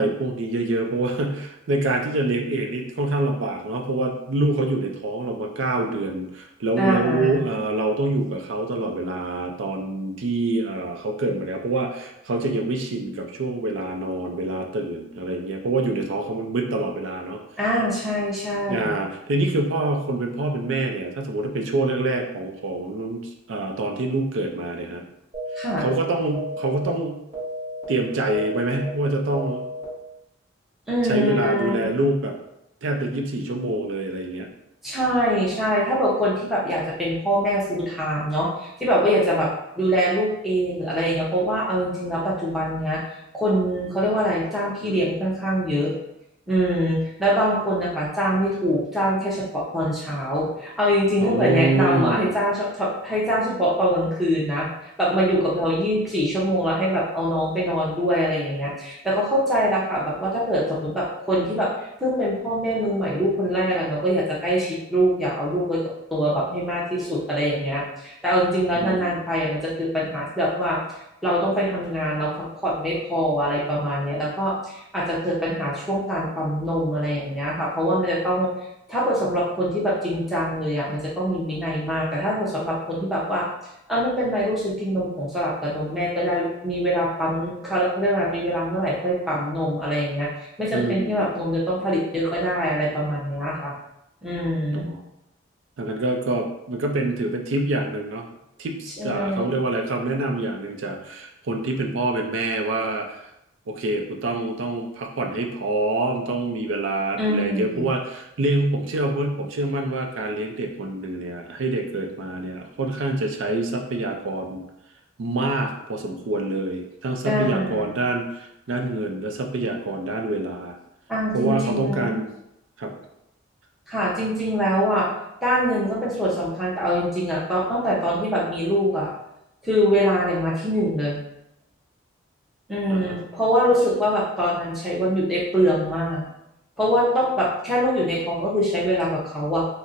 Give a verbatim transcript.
พวกนี้เยอะๆเพราะว่าในการที่จะเลี้ยงเองนี่ค่อนข้างลำบากเนาะเพราะว่าลูกเขาอยู่ในท้องเรามาเก้าเดือนแล้วอ่แล้วเา เราต้องอยู่กับเขาตลอดเวลาตอนที่เขาเกิดมาแล้วเพราะว่าเขาจะยังไม่ชินกับช่วงเวลานอนเวลาตื่นอะไรเงี้ยเพราะว่าอยู่ในท้องเขามันมืดตลอดเวลาเนาะอ่าใช่ใช่อ่าทีนี้คือพ่อคนเป็นพ่อเป็นแม่เนี่ยถ้าสมมติว่าเป็นช่วงแรกๆของของตอนที่ลูกเกิดมาเนี่ยฮะค่ะเขาก็ต้องเขาก็ต้องเตรียมใจไว้ไหมว่าจะต้องอืใช้เวลาดูแลม ลูกแบบแทบเป็นยี่สิบสี่ชั่วโมงเลยอะไรเงี้ยใช่ใช่ถ้าแบบคนที่แบบอยากจะเป็นพ่อแม่ full time เนาะที่แบบว่าอยากจะแบบดูแลลูกเองหรืออะไรอย่างเงี้ยเพราะว่าเอาจริงๆแล้วปัจจุบันเนี้ยคนเขาเรียกว่าอะไรจ้างพี่เลี้ยงค่อนข้างเยอะอืมแล้วบางคนนะคะจ้างไม่ถูกจ้างแค่เฉพาะตอนเช้าเอาจริงๆอ๋ถ้าเกิดแนะนำออ่ะให้จ้างเฉพาะให้จ้างเฉพาะตอนกลางคืนนะแบบมาอยู่กับเรายี่สิบสี่ชั่วโมงแล้วให้แบบเอาน้องไปนอนด้วยอะไรอย่างเงี้ย แต่ก็เข้าใจแล้วค่ะแบบว่าถ้าเกิดสมมติแบบคนที่แบบเพิ่งเป็นพ่อแม่มือใหม่ลูกคนแรกอะเนาะก็อยากจะใกล้ชิดลูกอยากเอาลูกไว้กับตัวแบบให้มากที่สุดอะไรอย่างเงี้ยแต่เอาจริงๆแล้วนานๆไปอะมันจะคือปัญหาที่แบบว่าเราต้องไปทำงานเราพักผ่อนไม่พออะไรประมาณเนี้ยแล้วก็อาจจะเกิดปัญหาช่วงการปั๊มนมอะไรอย่างเงี้ยค่ะเพราะว่ามันจะต้องถ้าเกิดสำหรับคนที่แบบจริงจังเลยอะมันจะต้องมีวินัยมากแต่ถ้าเกิดสำหรับคนที่แบบว่าเออไม่เป็นไรลูกฉันกินนมผงสลับกับนมแม่ก็ได้มีเวลาปั๊มเขาเรียกอะไรมีเวลาเมื่อไหร่ค่อยปั๊มนมอะไรอย่างเงี้ยไม่อืจำเป็นที่แบบมนมจะต้องผลิตเยอะก็ได้อะไรประมาณเนี้ยค่ะอืมอ๋อดังนั้นก็ก็มันก็เป็นถือเป็นทิปอย่างหนึ่งเนาะทิปใช่อ่าเขาเรียกว่าอะไรคำแนะนำอย่างหนึ่งจากคนที่เป็นพ่อเป็นแม่ว่าโอเคคุณต้องต้องพักผ่อนให้พร้อมต้องมีเวลาอืดูแลเยอะเพราะว่ามเลี้ยงผมเชื่อว่าผมเชื่อมั่นว่าการเลี้ยงเด็กคนหนึ่งเนี่ยให้เด็กเกิดมาเนี่ยค่อนข้างจะใช้ทรัพยากรมากพอสมควรเลยทั้งทรัอ่พยากราด้านด้านเงินและทรัพยากรด้านเวลาอ่าเพจราะว่าเขาริงต้องการๆ ครับค่ะจริงๆแล้วอ่ะด้านเงินก็เป็นส่วนสำคัญแต่เอาจริงๆอ่ะตอนตั้งแต่ตอนที่แบบมีลูกอ่ะคือเวลาเนี่ยมาที่หนึ่งเลยอืมอ่าฮะเพราะว่ารู้สึกว่าแบบตอนนั้นใช้วันหยุดได้เปลืองมากเพราะว่าต้องแบบแค่ลูกอยู่ในท้องก็คือใช้เวลากับเขาอะ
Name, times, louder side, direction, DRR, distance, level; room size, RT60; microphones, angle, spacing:
voice 1, 0.0-17.4 18.7-23.2 23.5-25.1 25.8-27.1 27.9-29.7 31.0-32.4 32.8-34.5 44.8-45.1 51.2-52.4 68.8-69.1 90.7-91.3 94.7-95.0 95.8-98.3 98.6-103.2 103.7-114.6 115.2-120.8 121.3-122.3 122.8-122.9 132.9-133.2, right 2 dB, 75° right, 3 dB, 0.4 m, -26 dB
voice 2, 6.8-7.4 17.6-19.0 25.6-25.9 30.9-31.8 34.8-39.5 39.8-43.0 43.3-45.9 46.5-54.7 55.0-61.7 62.0-65.8 66.1-70.8 71.2-78.5 78.9-83.5 83.9-90.3 90.6-93.7 94.2-94.9 99.0-99.5 107.2-107.9 117.3-117.9 121.1-122.1 123.9-125.1 125.4-129.1 129.6-131.2 132.7-136.2 136.8-139.7, equal, ahead, -7 dB, 0.7 m, -23 dB
sound 1, 25.3-25.8 26.3-26.8 27.3-27.8 28.3-28.8 29.3-29.8, equal, 30° right, 1.0 m, -32 dB
4.1 x 2.0 x 2.5 m, 0.84 s
head